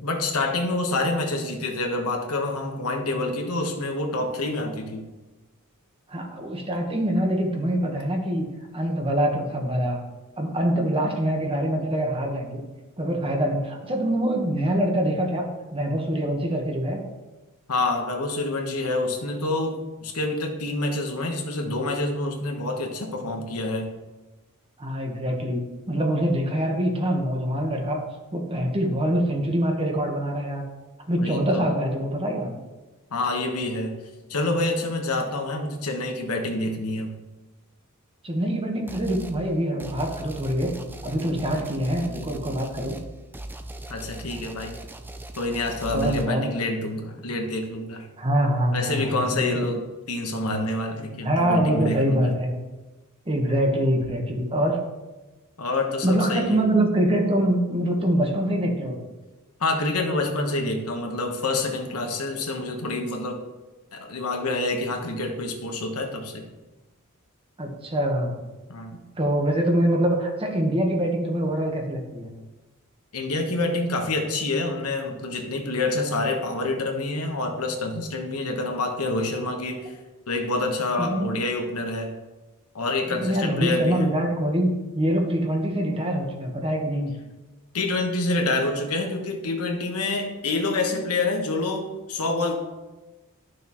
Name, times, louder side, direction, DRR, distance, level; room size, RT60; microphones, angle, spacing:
voice 1, 0.0-5.1 17.7-23.9 31.1-31.7 33.1-34.0 34.3-37.1 43.9-44.8 45.4-48.1 48.7-52.3 55.6-56.6 59.6-63.4 63.9-66.5 68.7-69.0 73.1-79.9 80.3-82.1 82.7-84.1 87.7-92.5, left 2 dB, 85° left, 3 dB, 1.3 m, -27 dB
voice 2, 6.1-8.5 8.7-10.0 10.4-12.6 13.0-17.0 24.8-28.0 28.3-30.6 31.1-32.5 38.2-40.7 41.0-43.0 45.9-46.5 48.2-49.7 51.2-52.6 53.3-54.8 56.0-59.0 67.6-68.4 69.2-72.3 81.0-81.3 83.1-87.1, right 1 dB, 25° right, 2 dB, 1.2 m, -24 dB
sound 1, 38.9-39.4 39.8-46.3, right 1 dB, 10° right, 0.4 m, -39 dB
12.0 x 6.5 x 3.1 m, 1.2 s
head